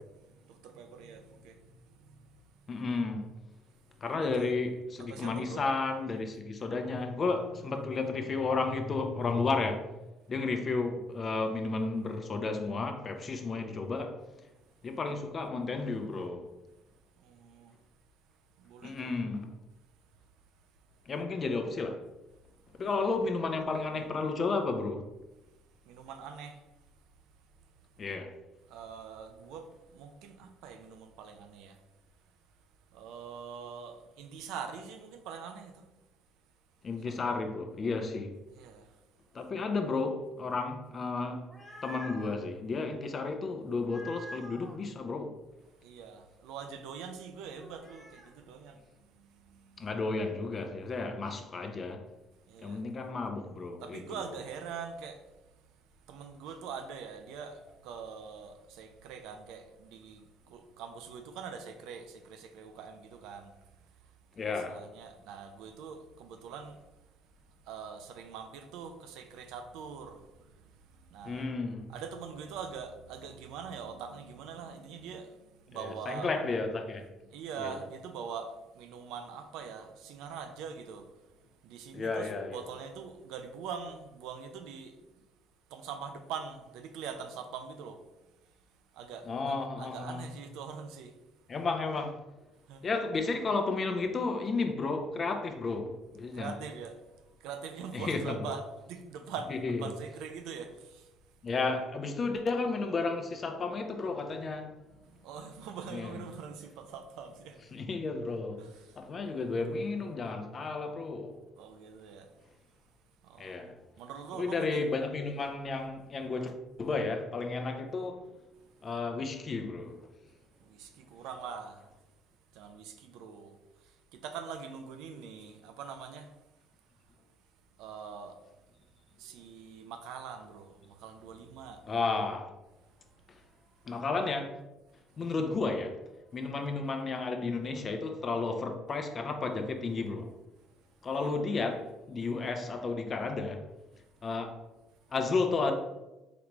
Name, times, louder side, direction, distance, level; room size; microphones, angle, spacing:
voice 1, 0.2-2.8 4.2-4.5 5.0-5.7 17.2-17.8 18.6-19.1 22.8-23.0 25.9-26.6 28.7-31.8 32.9-35.9 37.1-37.3 38.5-38.9 45.8-49.9 52.5-52.8 53.8-55.2 56.1-63.5 64.4-66.8 67.6-71.5 71.9-76.3 77.3-81.1 81.6-85.0 85.7-88.0 88.9-91.1 92.7-92.8 96.3-97.0 97.4-101.1 104.9-107.6 108.6-109.0 111.6-112.3 113.2-113.6 114.0-114.9 120.6-121.9 122.5-123.6 123.8-126.3 127.8-128.4 129.2-131.9 135.2-135.5 141.1-141.6, right 6 dB, 75° right, 0.4 m, -44 dB
voice 2, 2.7-3.3 4.0-9.9 10.3-14.2 14.8-16.5 18.8-19.5 21.1-22.0 22.7-25.1 28.0-28.3 36.8-38.3 39.3-41.5 41.8-45.4 49.8-52.0 52.6-54.2 64.4-64.8 71.2-71.9 75.7-77.1 77.6-77.7 81.9-82.6 89.3-90.3 91.5-92.2 92.8-96.5 97.9-98.4 99.6-99.8 101.4-104.8 105.9-106.1 107.7-108.6 109.0-111.4 113.4-113.8 114.3-118.3 118.8-120.1 131.9-132.5 133.9-134.6 135.2-136.0 136.3-140.3 141.0-143.7 144.2-144.6 145.1-145.7, left 3 dB, 40° left, 0.6 m, -33 dB
sound 1, 41.3-42.4 43.8-44.8 47.6-48.3, equal, ahead, 1.0 m, -47 dB
4.1 x 3.3 x 2.9 m
supercardioid pair, 70°, 0 cm